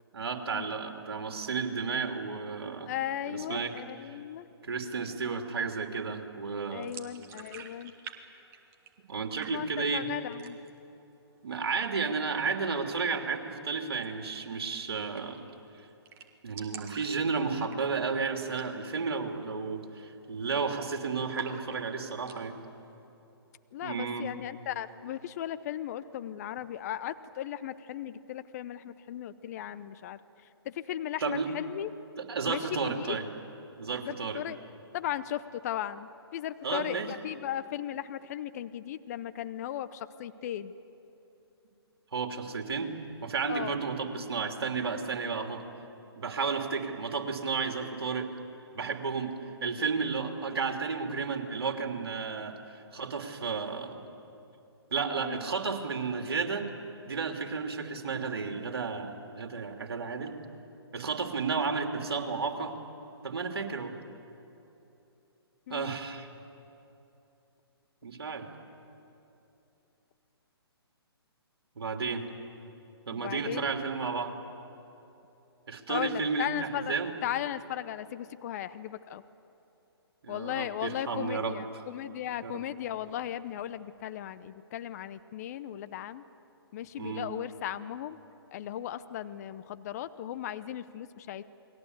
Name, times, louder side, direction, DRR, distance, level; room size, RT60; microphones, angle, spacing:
voice 1, 0.1-2.9 3.3-3.7 4.1-4.2 4.6-6.9 9.1-10.1 11.4-15.4 16.4-22.6 23.8-24.3 31.2-31.5 32.2-33.3 33.8-34.4 36.6-37.1 42.1-42.9 43.2-45.6 46.1-48.3 48.7-54.0 54.9-56.7 57.0-60.4 60.9-62.7 63.2-64.0 65.7-66.3 68.0-68.5 71.7-72.2 73.1-74.3 75.7-77.1 80.2-81.6 82.4-82.6 87.0-87.3, right 5 dB, 65° right, 4 dB, 3.1 m, -32 dB
voice 2, 2.9-4.5 6.7-7.9 9.5-9.7 9.9-10.6 23.7-30.2 30.6-31.9 32.5-33.1 34.1-34.6 34.9-40.7 43.5-43.7 55.2-55.5 65.7-65.9 73.1-73.7 75.9-76.9 77.2-79.2 80.3-86.2 86.7-88.2 88.5-91.4, left 11 dB, 40° left, 13 dB, 0.8 m, -36 dB
sound 1, 6.8-8.2 8.4-9.1 9.4-10.0 10.3-10.8 11.2-11.3 11.6-12.2 13.9-14.1 14.4-14.5 14.7-14.8 15.2-15.5 15.8-15.9 16.0-18.1 18.5-18.7 19.1-19.2 19.7-20.0 20.2-20.9 21.3-22.4, right 7 dB, 20° right, 1.6 m, -46 dB
29.0 x 21.5 x 8.2 m, 2.9 s
figure-of-eight pair, 135°, 14 cm